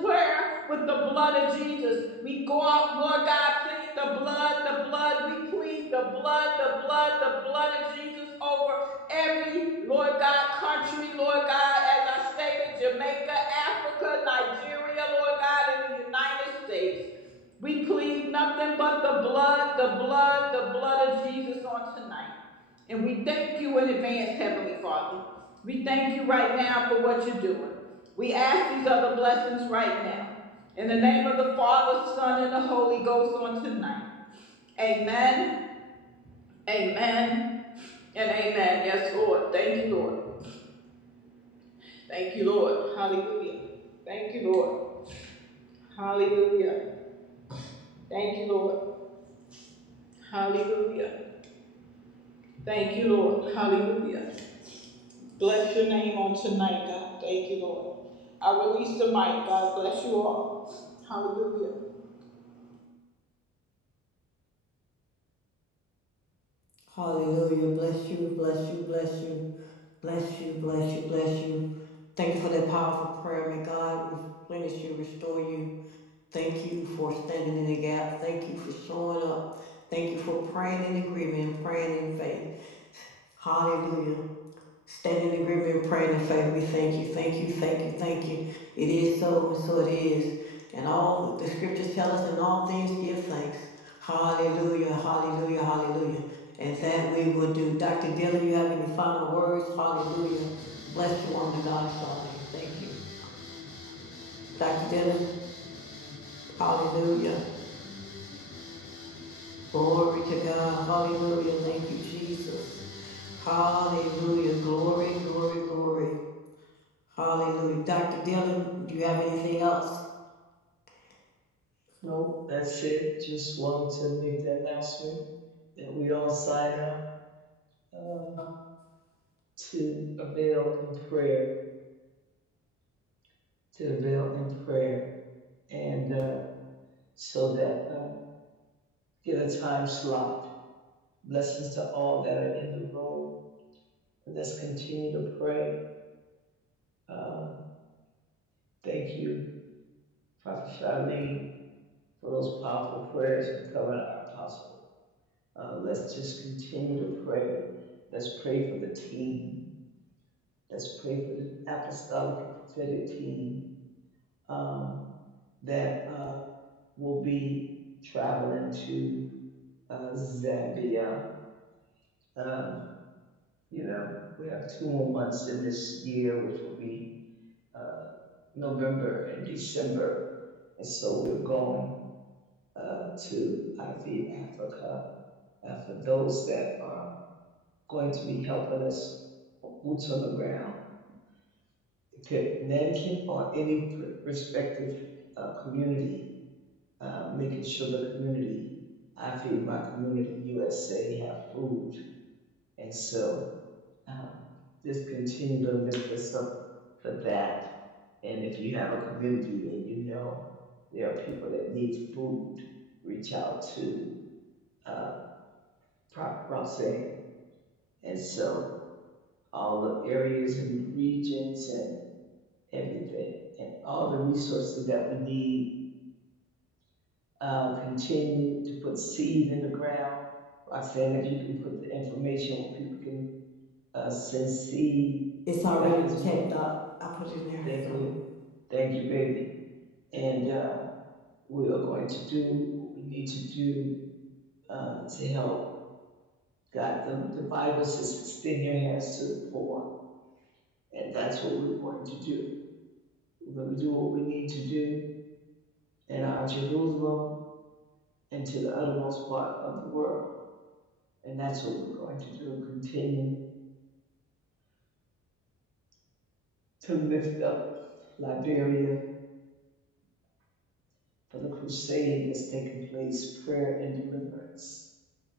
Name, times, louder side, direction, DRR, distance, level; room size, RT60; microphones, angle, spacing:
voice 1, 0.0-8.8 9.1-16.9 17.6-22.3 22.9-25.0 25.6-27.7 28.2-30.3 30.8-34.1 34.3-34.4 34.8-35.5 36.7-37.4 37.8-40.1 40.4-40.6 41.8-43.5 44.1-44.7 45.0-45.3 45.9-46.8 47.5-47.7 48.1-48.7 49.5-49.7 50.2-51.1 52.6-57.9 58.4-62.0 62.6-62.8, equal, 5° right, -4 dB, 0.7 m, -27 dB
voice 2, 66.9-69.7 70.0-71.6 72.2-74.2 74.5-75.7 76.3-83.1 83.4-84.2 84.9-100.5 100.9-102.9 104.5-105.2 106.6-107.4 109.7-116.2 117.2-120.0 235.5-238.1, left 1 dB, 35° left, -1 dB, 0.4 m, -29 dB
sound 1, 100.0-115.5, left 3 dB, 80° left, 0.6 m, -44 dB
voice 3, 122.0-125.2 125.8-127.0 127.9-128.4 129.6-131.5 133.7-135.1 135.7-136.5 137.2-138.2 139.2-140.3 141.2-143.3 144.3-145.7 147.1-147.6 148.8-149.4 150.4-151.5 152.2-154.6 155.6-157.6 158.1-159.6 160.7-162.3 162.8-163.6 164.5-165.0 165.6-166.4 167.0-167.6 168.0-169.2 169.9-171.2 172.4-172.8 173.7-177.0 177.7-178.1 178.5-180.2 180.8-181.9 182.8-185.0 185.6-187.2 187.9-189.1 189.8-190.7 192.2-194.9 195.4-196.2 197.0-198.6 199.2-202.0 202.8-203.4 204.1-204.5 204.8-206.4 207.0-207.5 208.2-210.4 210.9-212.5 213.0-214.1 214.8-215.1 216.1-217.1 218.0-218.7 219.5-222.0 222.7-223.3 223.6-225.6 227.4-230.2 230.7-233.2 233.9-235.2 235.8-236.4 237.6-238.1 238.7-239.5 240.1-240.9 241.5-243.9 244.7-245.6 246.7-249.8 250.9-252.5 253.4-255.0 256.1-257.3 258.3-260.3 261.2-263.3 266.8-267.6 268.2-269.0 271.3-274.8, right 2 dB, 55° right, -2 dB, 0.7 m, -31 dB
2.8 x 2.5 x 2.5 m, 1.3 s
cardioid pair, 90°, 30 cm